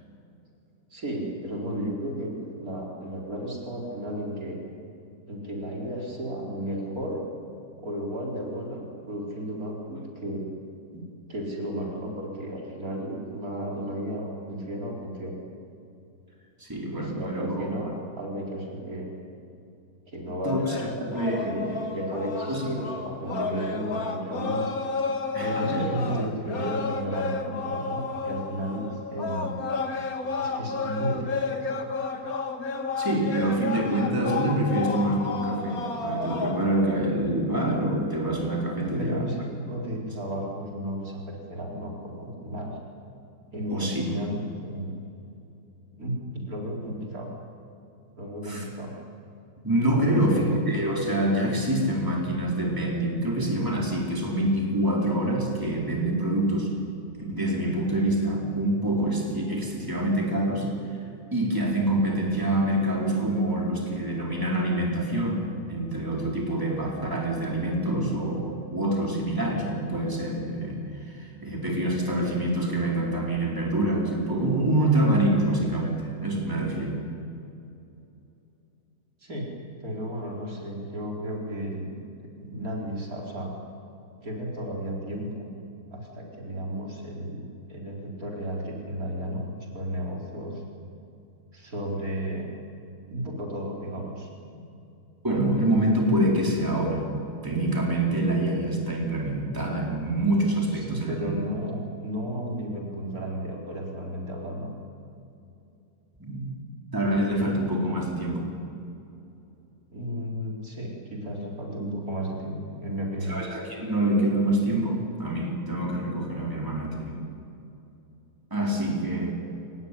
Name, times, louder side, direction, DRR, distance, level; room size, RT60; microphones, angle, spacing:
voice 1, 0.9-4.6 5.3-7.2 7.8-10.5 10.9-11.0 11.3-15.4 17.0-19.1 20.1-21.2 21.4-21.6 21.9-24.7 25.4-29.5 30.4-31.5 38.8-42.8 43.5-44.9 45.9-47.3 48.2-48.9 50.0-50.6 79.2-79.5 79.8-82.0 82.4-83.5 84.2-85.5 85.9-87.4 87.7-89.5 89.7-90.6 91.5-92.5 93.1-94.3 100.7-104.7 109.9-113.4, equal, 60° right, -1 dB, 4.6 m, -33 dB
voice 2, 16.6-17.7 20.4-21.8 22.5-22.6 25.3-25.9 33.0-39.3 43.6-44.0 48.4-48.7 49.6-56.7 57.2-60.7 61.3-77.0 95.2-97.1 97.4-101.3 106.2-106.5 106.9-108.5 113.3-117.2 118.5-119.3, right 1 dB, 10° right, -1 dB, 4.2 m, -26 dB
sound 1, 20.5-36.8, left 4 dB, 65° left, 2.1 m, -31 dB
23.5 x 19.5 x 10.0 m, 2.7 s
omnidirectional pair, 1.7 m